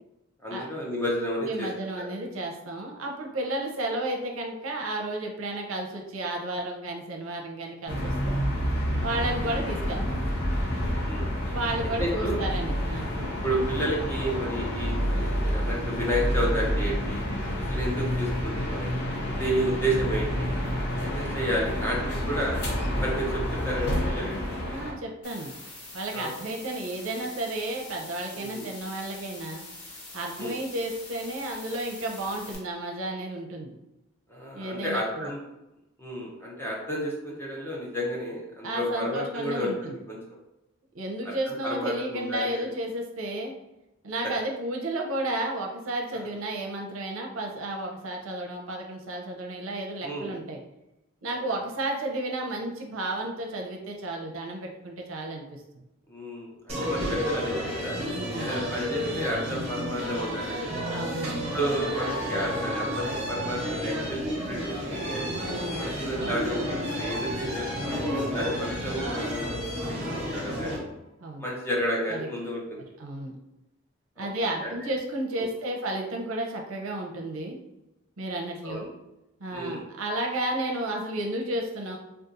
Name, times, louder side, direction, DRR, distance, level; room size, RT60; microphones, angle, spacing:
voice 1, 0.4-1.7 2.0-2.1 9.2-9.5 11.0-11.5 12.0-12.4 13.4-17.2 17.7-18.9 19.4-20.5 21.0-22.6 23.0-24.5 26.1-26.3 28.4-28.7 30.4-30.6 34.3-35.4 36.0-40.2 41.2-42.6 46.1-46.3 50.0-50.3 56.1-58.0 58.4-60.8 61.5-65.2 65.7-69.5 69.8-70.8 71.4-72.8 74.2-74.3 74.6-74.9 78.6-78.9 79.5-79.8, equal, 10° left, -4 dB, 0.6 m, -31 dB
voice 2, 1.4-8.3 9.0-10.2 11.5-13.1 24.6-25.6 25.9-29.6 30.1-33.7 34.5-35.3 38.6-40.0 40.9-43.5 44.0-50.6 51.2-55.6 58.1-58.5 60.9-61.5 71.2-71.5 72.1-72.3 73.0-73.3 74.2-77.6 78.2-78.9 79.4-82.0, right 1 dB, 70° right, 1 dB, 0.6 m, -32 dB
sound 1, 7.9-24.9, equal, 50° left, 0.8 m, -29 dB
sound 2, 25.2-32.5, left 2 dB, 85° left, 1.0 m, -44 dB
sound 3, 56.7-70.8, equal, 30° right, 0.9 m, -31 dB
4.1 x 2.3 x 2.5 m, 0.94 s
head